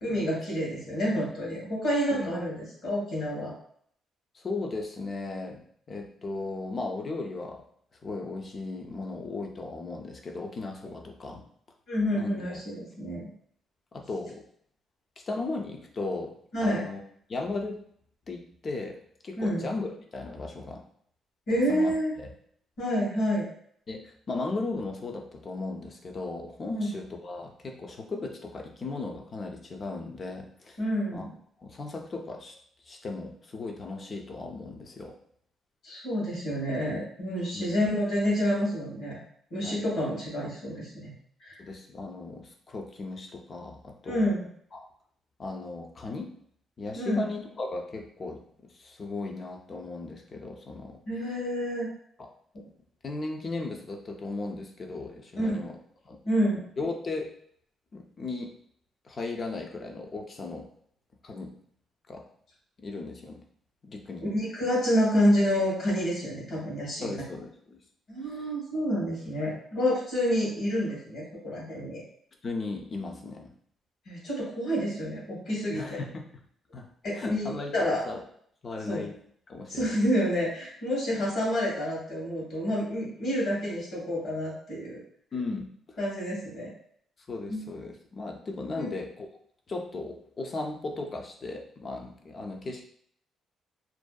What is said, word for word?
海が綺麗ですよね、ほんとに。他になんかあるんですか？沖縄。そうですね。えっと、まあ、お料理はすごい美味しいもの多いとは思うんですけど、沖縄そばとか。うんうんうん、美味あの、しいですね。あと、北の方に行くと、はい。あの、やんばるって言って、結構ジャうん。ングルみたいな場所がへたくさんあっえ、て、はいはい。で、まあ、マングローブもそうだったと思うんですけど、うん、本州とは結構植物とか生き物がかなり違うんで、うん。まあ、散策とかし、してもすごい楽しいとは思うんですよ。そうですよね。うん、自然うん。も全然違いますもんね。はい。虫とかも違いそうですね。そうです。あの、クオキムシとか、あと、うん、あの、カニヤシガうん。ニとかが結構すごいなと思うんですけど、その、へえ、あ天然記念物だったと思うんですけど、ヤシうん、ガニも。あうん。両手に入らないくらいの大きさのカニがいるんですよね。陸に。肉厚な感じのカニですよね、多分ヤシそうです、ガニ。そうです、そうです。ああ、そうなんですね。が普通にいるんですね、そこら辺に。普通にいますね。え、ちょっと怖いですよね、大きすぎて。え、に行っあんまりたら、さ触れなそう、いかもしそうでれないです。すよね。もし挟まれたらって思うと、まあ、み見るだけにしとこうかなっていううん。感じですね。そうです、そうです。まあ、でもなんで、こう、ちょっとお散歩とかして、まあ、あの、景色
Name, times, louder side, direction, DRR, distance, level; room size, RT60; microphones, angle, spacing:
voice 1, 0.0-3.5 11.9-13.3 16.5-16.8 19.4-19.7 21.5-22.1 22.8-23.5 26.7-26.9 30.8-31.3 35.8-39.2 39.5-41.1 41.4-41.6 44.0-44.4 47.0-47.2 51.1-51.9 55.4-55.6 56.2-56.6 64.2-67.1 68.1-72.0 74.1-76.0 77.0-78.0 78.9-79.0 79.7-85.0 86.0-86.7 87.5-87.6 88.8-88.9, equal, 70° left, -5 dB, 1.2 m, -28 dB
voice 2, 4.3-5.6 5.9-7.6 8.0-11.4 12.1-12.6 13.9-14.4 15.3-16.3 16.6-17.0 17.3-17.8 18.3-19.0 19.2-20.8 21.7-21.9 22.2-22.3 23.9-30.8 31.1-31.2 31.6-32.5 32.8-35.1 37.5-37.7 39.6-39.8 41.6-44.2 44.7-44.9 45.4-46.3 46.8-51.0 52.2-52.3 53.0-55.7 56.0-56.2 56.8-57.3 57.9-58.5 59.0-60.7 61.2-61.5 62.1-62.2 62.8-63.4 63.8-64.3 67.0-67.8 72.4-73.5 75.7-76.2 76.7-76.9 77.1-77.7 78.1-78.2 78.6-79.2 79.5-80.0 85.3-86.0 87.3-89.3 89.7-92.9, left 3 dB, 40° left, 3 dB, 0.5 m, -36 dB
2.6 x 2.1 x 2.3 m, 0.64 s
cardioid pair, 90°, 0 cm